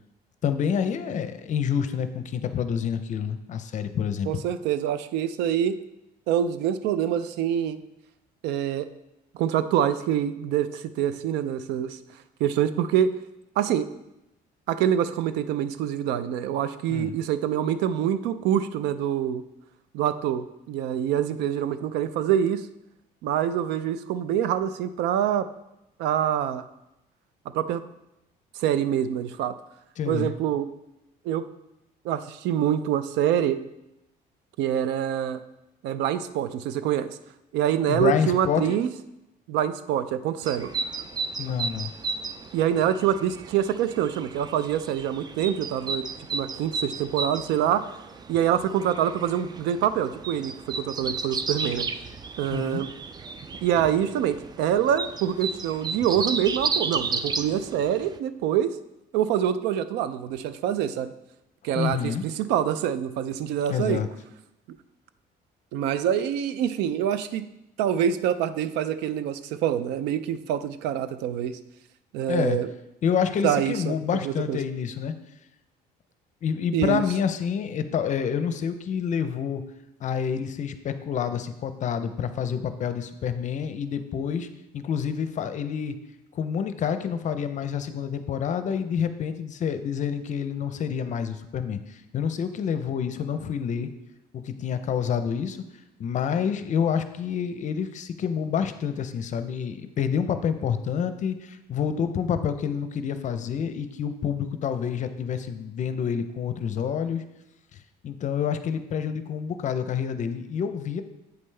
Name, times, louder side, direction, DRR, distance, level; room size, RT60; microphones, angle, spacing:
voice 1, 0.4-4.4 16.9-17.1 30.0-30.3 37.9-38.8 41.4-41.9 52.5-52.8 61.7-62.2 63.7-64.1 72.3-72.6 73.0-75.1 76.4-79.6 80.0-84.5 84.7-86.0 86.3-93.9 94.3-95.6 96.0-107.2 108.0-111.0, left 7 dB, 45° left, 10 dB, 0.6 m, -28 dB
voice 2, 4.3-5.8 6.3-7.8 8.4-8.9 9.3-12.0 12.4-13.2 13.6-13.9 14.7-19.4 19.9-22.7 23.2-25.5 26.0-26.6 27.5-27.8 28.5-29.5 30.1-30.7 31.2-31.4 32.0-33.6 34.6-35.4 35.8-37.2 37.5-38.9 39.5-40.7 42.5-46.0 46.3-47.8 48.3-51.9 52.4-52.9 53.6-58.8 59.1-61.1 61.6-64.0 65.7-67.5 67.8-71.6 72.1-72.7 73.4-73.9 74.2-74.6 76.7-77.0, right 10 dB, 90° right, 13 dB, 0.4 m, -25 dB
sound 1, 40.4-58.2, right 4 dB, 25° right, 0.4 m, -34 dB
7.8 x 5.4 x 3.3 m, 0.88 s
cardioid pair, 110°, 17 cm